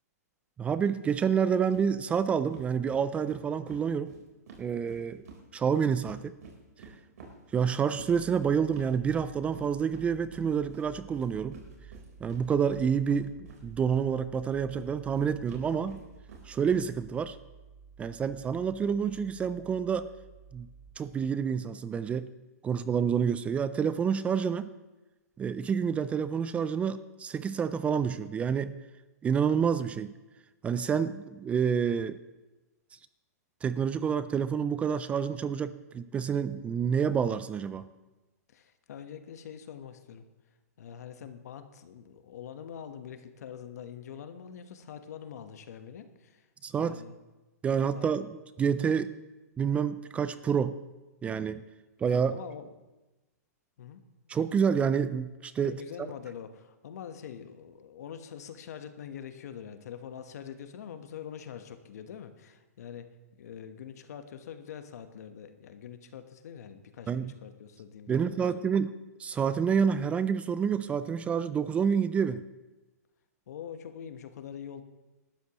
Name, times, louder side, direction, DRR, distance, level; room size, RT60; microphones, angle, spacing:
voice 1, 0.6-4.1 4.6-5.2 5.5-6.4 7.5-11.6 12.2-16.0 16.4-17.4 18.0-20.1 20.5-20.7 21.0-22.3 22.6-24.7 25.4-28.8 29.2-30.1 30.6-32.2 33.6-37.9 46.6-47.0 47.6-49.1 49.6-50.7 51.2-51.6 52.0-52.4 54.3-55.8 67.1-67.3 68.1-68.9 69.2-72.5, right 7 dB, 15° right, 14 dB, 0.4 m, -28 dB
sound 1, 1.7-1.8 2.1-2.2 2.5-5.4 5.6-14.0 14.3-16.8, right 5 dB, 70° right, 4.1 m, -50 dB
sound 2, 7.9-20.9, right 5 dB, 15° left, 4.2 m, -53 dB
voice 2, 38.5-40.3 40.8-46.5 46.7-47.1 47.9-48.1 52.2-52.7 53.8-54.0 55.6-68.6 73.5-74.8, left 8 dB, 70° left, 8 dB, 1.2 m, -44 dB
19.0 x 12.5 x 3.0 m, 1.1 s
hypercardioid pair, 140°, 9 cm